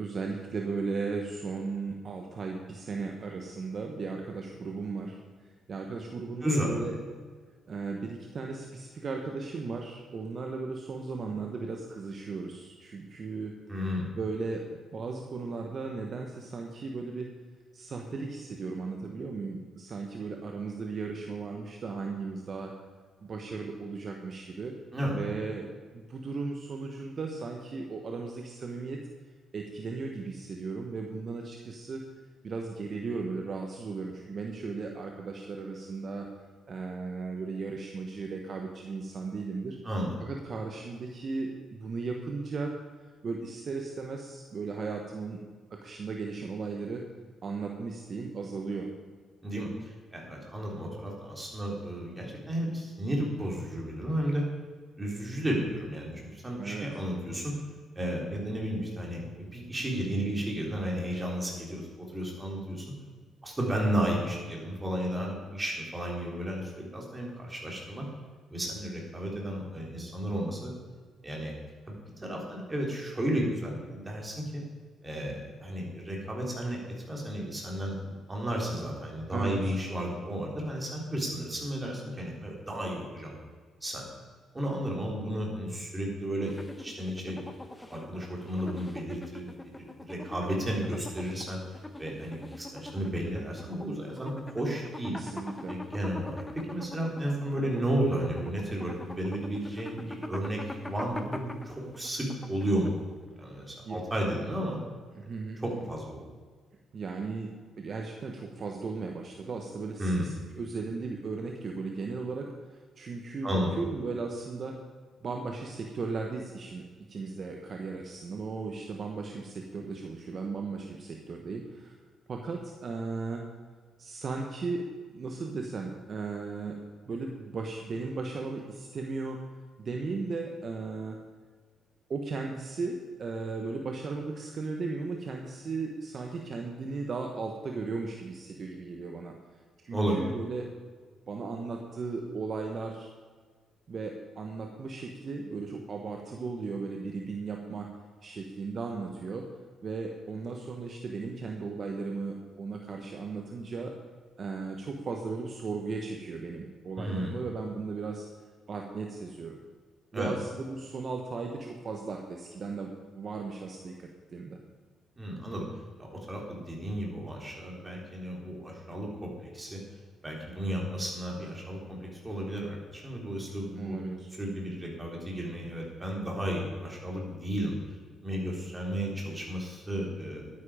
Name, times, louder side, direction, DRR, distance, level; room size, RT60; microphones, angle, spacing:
voice 1, 0.0-5.2 5.7-6.9 7.7-13.5 14.2-14.6 14.9-17.3 17.7-22.7 23.2-24.7 25.1-25.7 25.9-29.0 29.5-32.0 32.4-36.3 36.7-39.8 40.2-42.7 43.2-45.4 45.7-47.0 47.4-48.9 56.6-56.9 79.3-79.6 95.1-95.8 103.5-103.6 103.8-104.0 105.1-105.6 106.9-112.5 113.0-114.8 115.2-116.8 117.1-121.9 122.3-123.4 124.0-124.8 125.1-126.8 127.1-129.4 129.8-131.2 132.1-139.4 139.8-140.7 141.3-143.1 143.9-147.9 148.2-149.5 149.8-153.9 154.4-158.3 158.7-159.6 160.1-164.6 173.8-174.3, right 4 dB, 50° right, 2 dB, 1.2 m, -36 dB
voice 2, 6.4-6.7 13.7-14.1 24.9-25.3 39.8-40.1 49.4-54.4 55.0-57.6 58.0-62.9 63.4-68.1 68.5-70.7 71.2-71.5 71.9-74.6 75.0-76.8 77.1-83.4 83.8-84.1 84.5-86.5 86.8-87.5 87.9-89.7 90.0-91.6 92.0-95.2 95.7-103.0 103.4-104.8 105.6-106.3 110.0-110.3 113.4-113.7 139.9-140.2 157.0-157.3 160.1-160.3 165.2-165.7 166.0-169.8 170.2-174.0 174.4-177.7 178.2-180.6, right 1 dB, 20° right, -1 dB, 3.7 m, -33 dB
sound 1, 86.4-103.3, left 1 dB, 15° left, 1.0 m, -43 dB
11.0 x 9.8 x 5.0 m, 1.5 s
cardioid pair, 90°, 0 cm